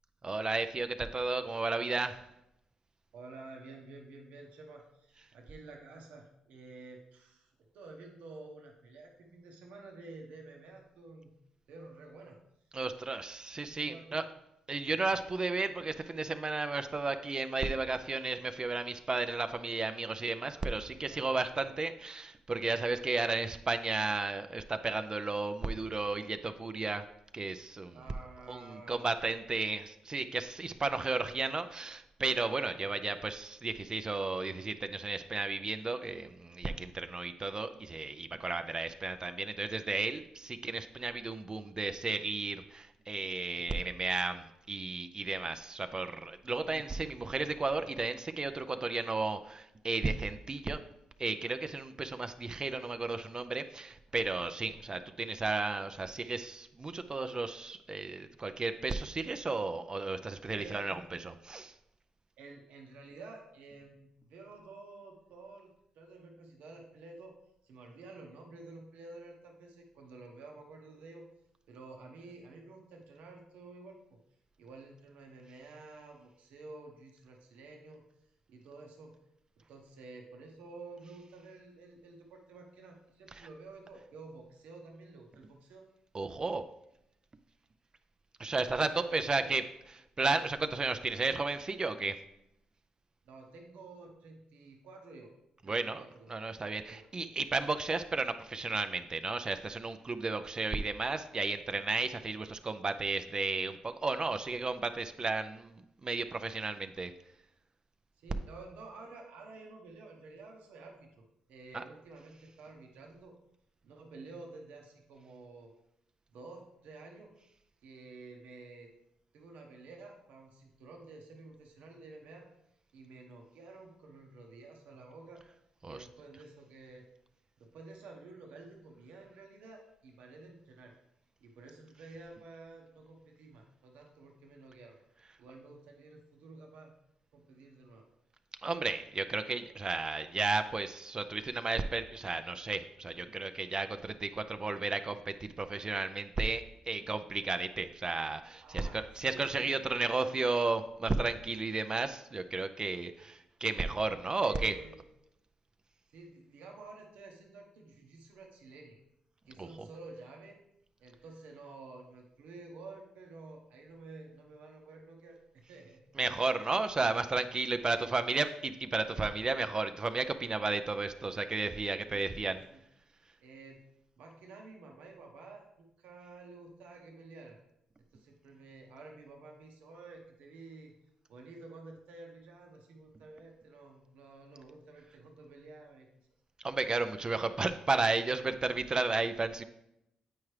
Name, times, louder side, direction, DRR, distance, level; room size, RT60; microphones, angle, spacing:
voice 1, 0.2-2.2 12.7-14.2 14.7-27.0 27.3-28.0 28.5-50.8 51.2-61.7 83.4-83.5 86.1-86.6 88.4-89.6 89.9-92.2 95.7-107.1 111.7-111.8 125.8-126.0 138.6-154.7 159.6-159.7 166.2-172.6 186.6-189.6, right 3 dB, 35° right, 9 dB, 0.4 m, -33 dB
voice 2, 3.1-11.4 11.7-12.4 13.6-14.2 20.4-21.7 27.9-29.7 32.8-33.0 43.6-43.7 46.7-47.1 60.5-61.0 62.4-65.7 65.9-67.3 67.6-71.3 71.7-74.2 74.6-78.1 78.5-79.1 79.7-85.8 88.9-89.5 93.3-95.3 95.6-96.3 96.7-97.1 108.2-111.2 111.5-113.3 113.8-115.7 116.3-117.3 117.8-118.9 119.3-122.5 122.9-125.4 125.8-127.0 127.6-130.9 131.4-135.0 135.4-136.9 137.3-138.1 148.6-149.6 154.4-155.0 156.1-159.0 159.5-160.6 161.0-166.2 167.2-167.3 167.8-168.1 172.1-172.8 173.4-173.8 174.2-177.6 178.1-180.9 181.3-186.1 187.2-187.6, right 3 dB, 85° right, 2 dB, 0.8 m, -51 dB
8.6 x 4.6 x 3.2 m, 0.82 s
supercardioid pair, 60°, 2 cm